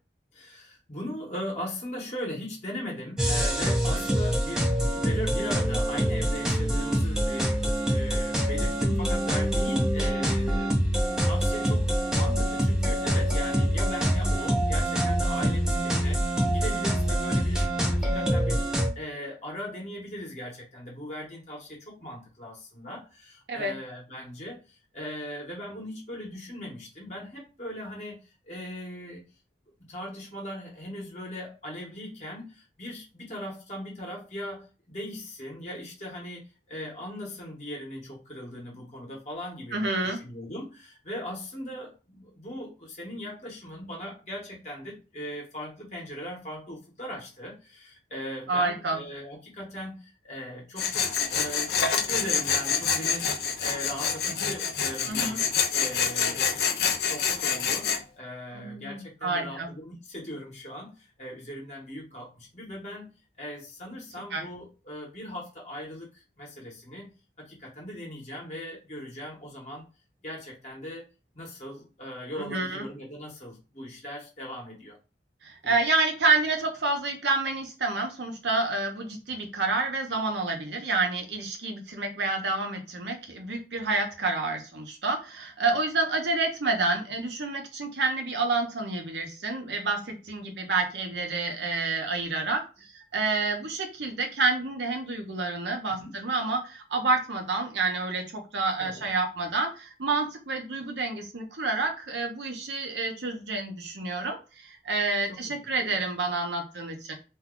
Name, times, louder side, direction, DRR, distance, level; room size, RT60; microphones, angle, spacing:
voice 1, 0.3-16.2 16.5-17.6 17.9-18.6 18.9-28.2 28.4-29.2 29.8-55.4 55.7-63.1 63.4-67.1 67.4-69.9 70.2-71.0 71.3-75.0 75.6-75.8 95.9-96.2 98.8-99.1 105.3-105.6 105.8-106.0, equal, 40° left, -2 dB, 1.1 m, -39 dB
sound 1, 3.2-18.9, equal, 5° right, 0.5 m, -25 dB
voice 2, 39.7-40.2 48.5-49.0 55.1-55.4 58.5-59.7 64.3-64.4 72.4-72.8 75.4-92.6 92.9-107.1, right 3 dB, 80° right, 4 dB, 0.8 m, -28 dB
Tools, 50.8-58.0, left 6 dB, 65° left, 0.6 m, -27 dB
2.6 x 2.3 x 3.7 m, 0.32 s
head